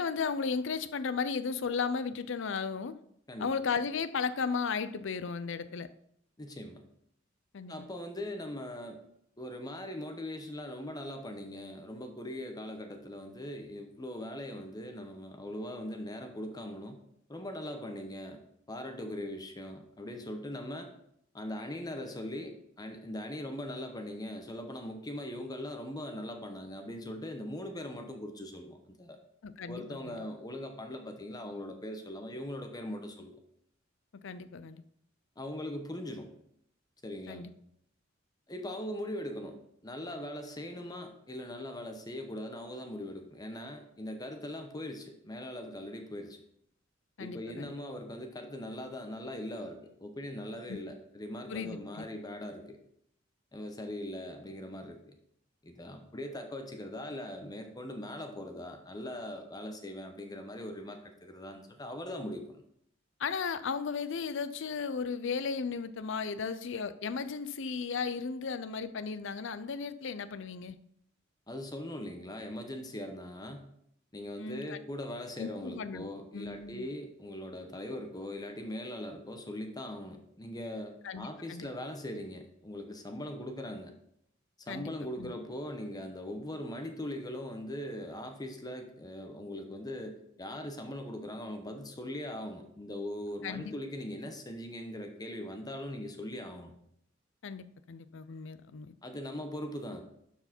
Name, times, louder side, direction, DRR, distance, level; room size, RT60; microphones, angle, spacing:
voice 1, 0.0-2.9 3.4-5.9 7.5-7.9 29.4-30.2 34.2-34.8 37.3-37.5 47.2-47.7 50.7-50.8 51.5-52.1 63.2-70.8 74.4-74.8 75.4-76.1 76.3-76.9 81.0-81.7 84.7-84.9 85.2-85.3 93.4-93.7 97.4-98.9, left 5 dB, 65° left, 13 dB, 0.5 m, -35 dB
voice 2, 6.4-6.8 7.7-9.0 9.4-17.0 17.3-18.4 18.7-20.9 21.3-29.2 29.7-33.4 35.4-36.3 37.0-37.5 38.5-46.4 47.2-52.8 53.5-55.1 55.6-62.5 71.5-73.7 74.1-83.9 84.6-96.7 99.0-100.0, left 1 dB, 20° left, 5 dB, 0.9 m, -40 dB
12.0 x 4.7 x 4.4 m, 0.71 s
head